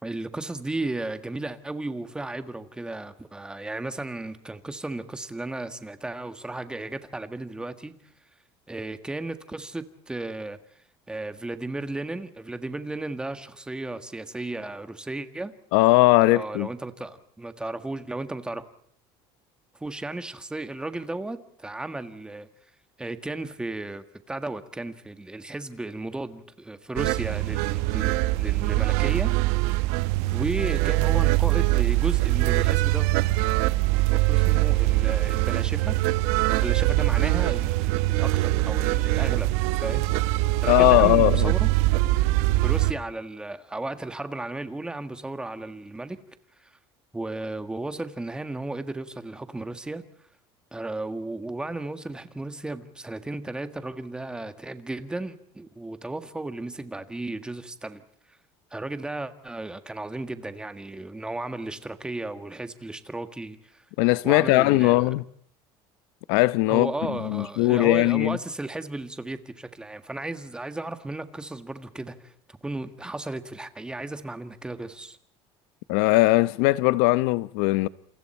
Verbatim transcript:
القصص دي جميلة قوي وفيها عبرة وكده. ف- يعني مثلا كان قصة من القصص اللي أنا سمعتها وصراحة جا- جت على بالي دلوقتي. آه، كانت قصة آه، آه، فلاديمير لينين. فلاديمير لينين ده شخصية سياسية روسية. اه، آه، عرفته. لو أنت مت- ما تعرفوش لو أنت ما تعرفوش يعني الشخصية الراجل دوت عمل آه، آه، كان في في بتاع دوت كان في الحزب المضاد في روسيا لل- للملكية. وكان هو القائد لجزء من الحزب ده اسمه ال- الفلاشفة. الفلاشفة ده معناها الأكثر أو الأغلب، فاهم؟ بعد كده اه، قام اه، اه. بثورة في روسيا على ال... وقت الحرب العالمية الأولى، قام بثورة على الملك و- ووصل في النهاية إن هو قدر يوصل لحكم روسيا. آه، و- وبعد ما وصل لحكم روسيا بسنتين ثلاثة الراجل ده تعب جدا وتوفى، واللي مسك بعديه جوزيف ستالين. الراجل ده آه، كان عظيم جدا، يعني ان هو عمل الاشتراكية والحزب الاشتراكي انا سمعت وعمل عنه، ال... اه. عارف ان هو هو اه مشهور هو يعني. مؤسس الحزب السوفيتي بشكل عام. فانا عايز عايز اعرف منك قصص برضو كده تكون حصلت في الحقيقة. عايز اسمع منك كده قصص. انا أنا سمعت برضو عنه في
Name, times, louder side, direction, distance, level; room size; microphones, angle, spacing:
voice 1, 0.0-8.0 8.7-10.6 11.1-15.5 16.2-18.7 19.7-22.5 23.0-29.3 30.3-33.1 34.1-36.0 36.5-39.5 39.8-40.3 40.6-41.7 42.6-46.2 46.6-46.8 47.1-50.0 50.7-58.0 58.3-58.4 58.7-63.8 64.2-65.2 66.7-72.3 72.6-75.2, right 2 dB, 5° right, 1.6 m, -34 dB
voice 2, 15.7-16.7 40.7-41.5 64.0-65.2 66.3-68.4 75.9-77.9, left 20 dB, 85° left, 0.9 m, -20 dB
sound 1, 27.0-42.9, right 19 dB, 75° right, 1.0 m, -23 dB
28.5 x 28.5 x 4.4 m
cardioid pair, 155°, 11 cm